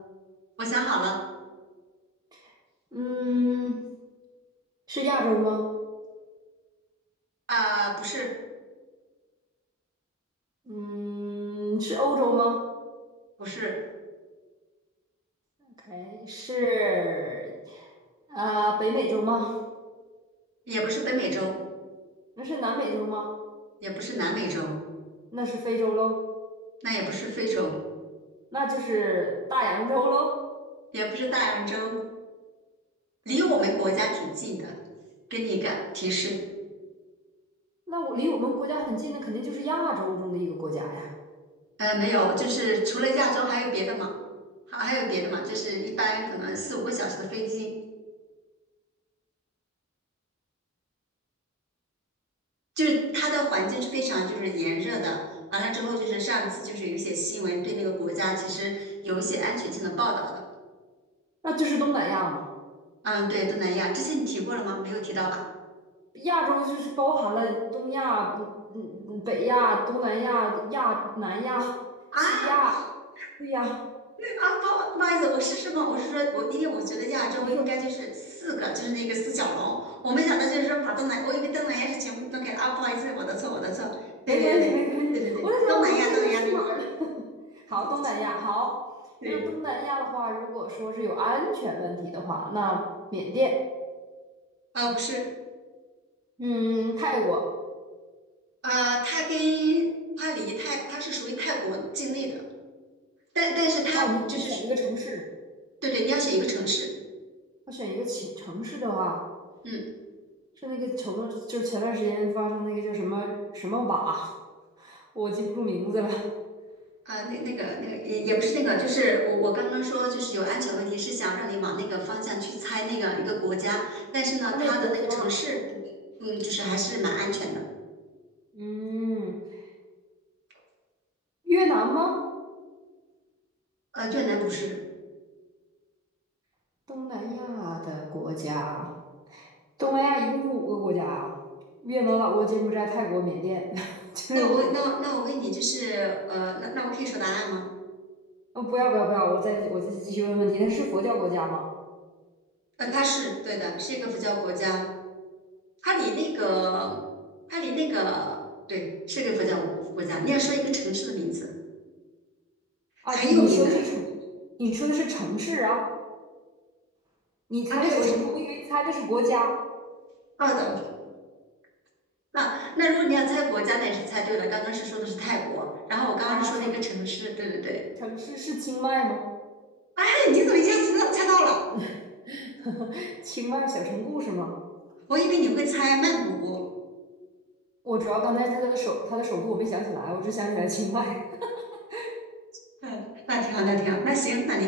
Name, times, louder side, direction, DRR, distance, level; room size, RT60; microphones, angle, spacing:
voice 1, 0.6-1.2 7.5-8.3 13.4-13.8 20.7-21.6 23.8-24.7 26.8-27.7 30.9-32.0 33.3-34.7 35.3-36.4 41.8-44.1 44.7-47.7 52.8-55.2 55.5-60.4 63.0-65.4 72.1-72.5 73.2-73.3 74.2-83.9 84.3-84.7 85.1-86.6 87.8-87.9 89.2-89.5 94.7-95.3 98.6-99.9 100.2-102.4 103.3-104.6 105.8-106.9 109.6-109.9 117.1-125.9 126.2-127.6 133.9-134.8 144.3-147.7 152.8-154.9 155.8-157.0 157.5-158.4 158.7-161.5 163.1-163.7 167.7-168.1 170.4-170.8 172.3-177.8 180.0-181.6 185.1-186.6 192.8-194.6, right 1 dB, 55° right, -3 dB, 2.3 m, -27 dB
voice 2, 2.9-3.7 4.9-5.6 10.7-12.6 15.9-17.9 18.3-19.5 22.4-23.3 25.3-26.1 28.5-30.3 37.9-41.1 61.4-62.4 66.1-71.7 72.2-72.7 73.4-73.7 77.4-77.6 84.3-85.2 85.4-87.1 87.7-88.7 89.3-92.8 93.1-93.5 96.4-97.4 103.9-105.2 107.7-109.2 110.6-114.3 114.8-116.2 124.4-125.3 128.5-129.3 131.5-132.1 136.9-138.9 139.3-139.5 139.8-141.3 141.8-144.7 148.5-151.6 163.0-163.9 164.6-165.8 167.5-169.5 176.3-176.7 178.0-179.2 181.7-181.9 182.3-184.5 187.8-191.1 191.9-192.1, equal, 20° right, -2 dB, 0.9 m, -27 dB
9.8 x 4.6 x 5.5 m, 1.4 s
head